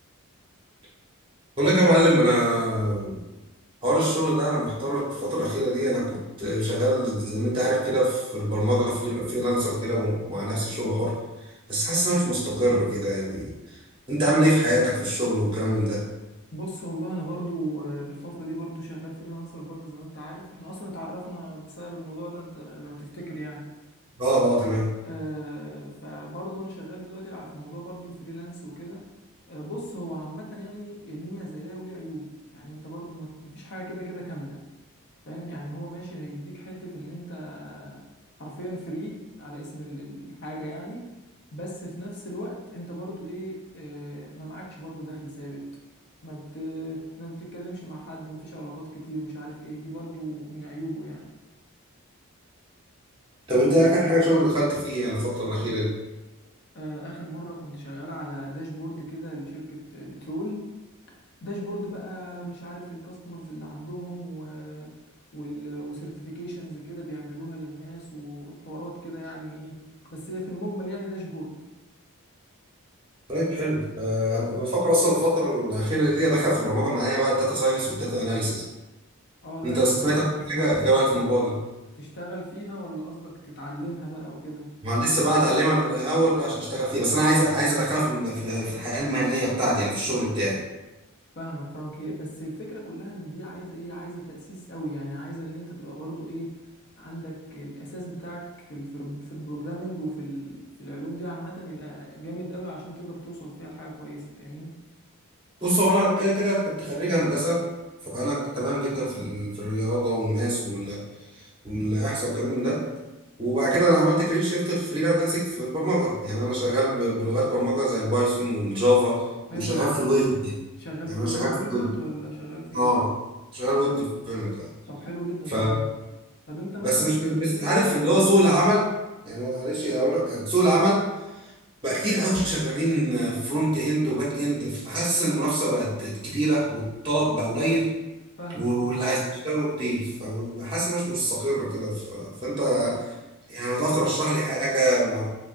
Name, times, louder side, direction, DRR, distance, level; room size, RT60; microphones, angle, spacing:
voice 1, 1.6-3.2 3.8-11.1 11.7-13.5 14.1-16.0 24.2-24.9 53.5-55.9 73.3-78.6 79.6-81.5 84.8-90.6 105.6-107.6 108.1-111.0 111.6-112.8 113.4-119.3 119.5-120.6 121.1-121.8 122.7-123.1 123.5-124.7 125.5-125.7 126.8-128.9 129.2-131.1 131.8-137.9 138.5-143.1 143.5-145.3, right 1 dB, 25° right, -6 dB, 0.8 m, -24 dB
voice 2, 16.5-23.6 25.0-29.0 29.5-34.6 35.3-38.0 38.4-41.0 41.5-45.6 46.2-51.3 56.7-60.6 61.4-64.9 65.3-69.8 70.1-71.6 79.4-80.0 80.5-81.0 81.9-84.7 91.4-96.6 97.0-104.7 119.5-119.9 120.8-122.9 124.9-125.9 126.5-127.7 138.4-139.3, right 1 dB, 50° left, -2 dB, 0.6 m, -37 dB
3.2 x 2.4 x 2.5 m, 1.0 s
head